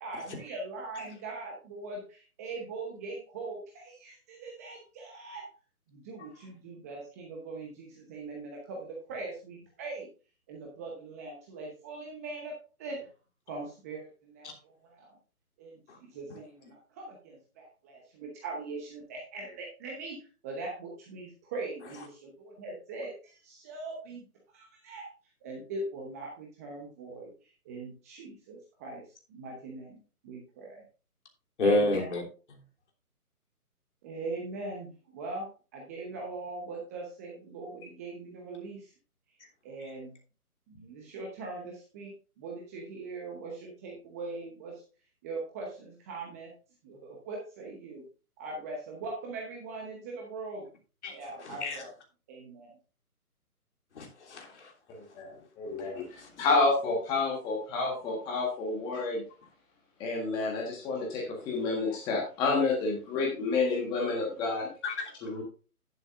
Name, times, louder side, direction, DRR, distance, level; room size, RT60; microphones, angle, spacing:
voice 1, 0.0-5.5 5.9-10.1 10.5-12.5 12.8-13.1 13.5-15.2 15.6-24.2 24.5-25.1 25.4-30.8 31.6-32.1 34.0-38.9 39.6-40.1 40.7-44.8 45.2-46.5 46.8-48.0 48.4-50.7 51.1-51.9 52.3-52.7, right 3 dB, 10° right, -1 dB, 0.9 m, -41 dB
voice 2, 31.6-32.2 51.0-51.1 51.4-51.8 53.9-54.7 56.2-56.5 64.8-65.1, left 2 dB, 50° left, 0 dB, 3.2 m, -29 dB
voice 3, 54.9-59.2 60.0-64.7 65.2-65.4, left 3 dB, 10° left, -1 dB, 1.4 m, -29 dB
11.0 x 10.5 x 2.5 m, 0.35 s
figure-of-eight pair, 150°, 45 cm